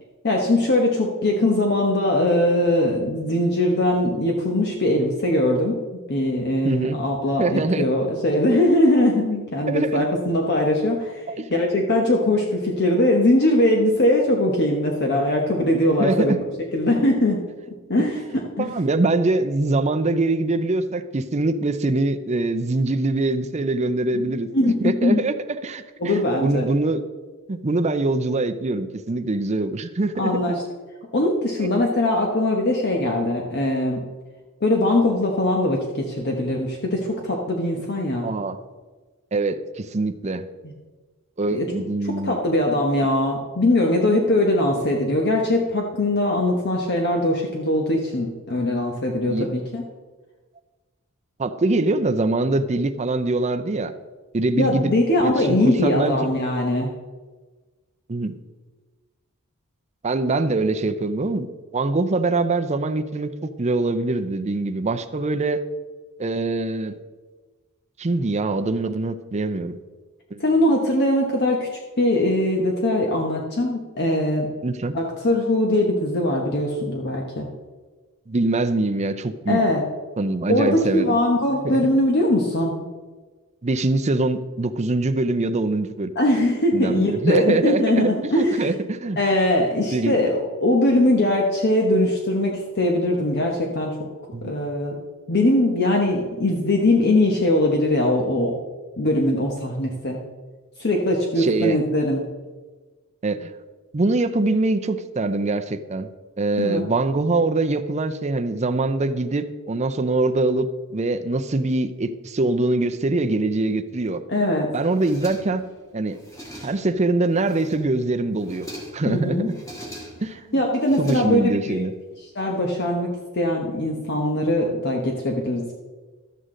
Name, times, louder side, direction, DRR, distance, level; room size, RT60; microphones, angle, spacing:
voice 1, 0.2-16.3 16.7-17.4 17.9-18.7 24.1-25.3 26.0-26.6 30.2-30.6 31.1-34.0 34.6-38.3 41.5-41.7 42.0-49.8 54.6-56.9 70.4-74.5 74.9-77.5 79.5-79.8 80.5-82.8 86.1-88.7 89.2-94.1 94.4-95.0 95.3-98.6 99.0-100.2 100.8-102.2 106.6-106.8 114.3-114.7 119.1-119.5 120.5-121.8 122.3-125.7, left 1 dB, 50° left, 1 dB, 1.1 m, -21 dB
voice 2, 6.6-7.0 7.4-7.9 9.7-10.0 11.4-11.5 16.0-16.4 18.0-18.1 18.6-25.3 25.6-27.0 27.5-30.4 31.6-31.7 38.2-38.6 39.3-40.4 41.4-42.4 49.3-49.5 51.4-53.9 54.3-54.9 55.2-56.3 58.1-58.3 60.0-61.5 61.7-65.6 66.2-66.9 68.0-69.8 70.3-70.4 74.6-75.0 78.3-79.6 80.2-81.1 81.6-81.8 83.6-86.1 86.7-89.2 89.9-90.2 94.3-94.5 101.4-101.8 103.2-103.5 103.9-106.1 106.4-114.2 114.7-115.6 115.9-116.2 116.6-118.7 118.9-119.5 120.2-120.4 121.0-121.9, right 2 dB, 30° right, 8 dB, 0.6 m, -23 dB
sound 1, 114.8-115.7 116.1-117.0 117.3-118.0 118.3-119.1 119.5-120.4 120.7-121.7, equal, 15° left, 1.9 m, -41 dB
12.5 x 8.1 x 3.8 m, 1.3 s
head